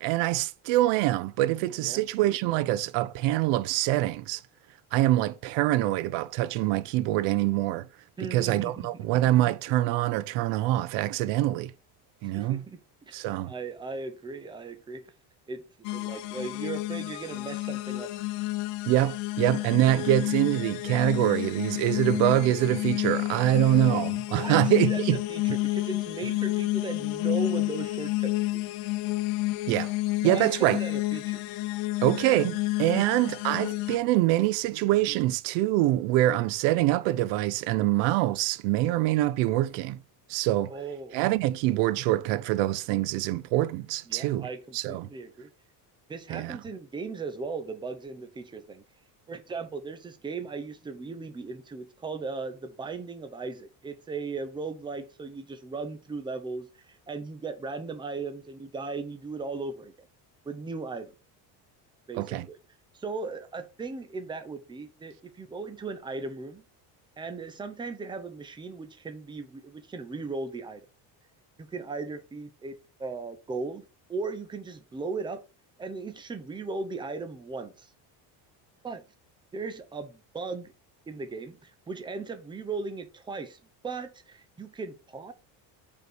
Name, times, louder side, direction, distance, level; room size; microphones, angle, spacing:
voice 1, 0.0-4.4 4.9-7.8 8.2-11.7 12.2-12.6 13.1-13.5 18.9-25.2 25.5-25.6 29.7-29.9 30.2-30.8 32.0-40.0 40.3-40.7 41.1-44.5 44.7-45.1 46.3-46.6 62.2-62.5, right 15 dB, 85° right, 0.7 m, -25 dB
voice 2, 8.2-9.1 12.3-15.0 15.5-18.1 24.4-28.3 30.2-31.4 33.0-33.1 40.7-41.2 44.1-45.5 46.1-48.8 49.3-59.9 60.4-61.1 62.1-62.6 62.9-66.6 67.2-70.8 71.6-72.7 73.0-75.4 75.8-77.9 78.8-79.0 79.5-80.7 81.1-83.6 83.8-85.3, right 4 dB, 10° right, 0.7 m, -37 dB
sound 1, 15.8-34.0, left 19 dB, 80° left, 0.7 m, -30 dB
5.4 x 4.6 x 6.1 m
cardioid pair, 170°, 42 cm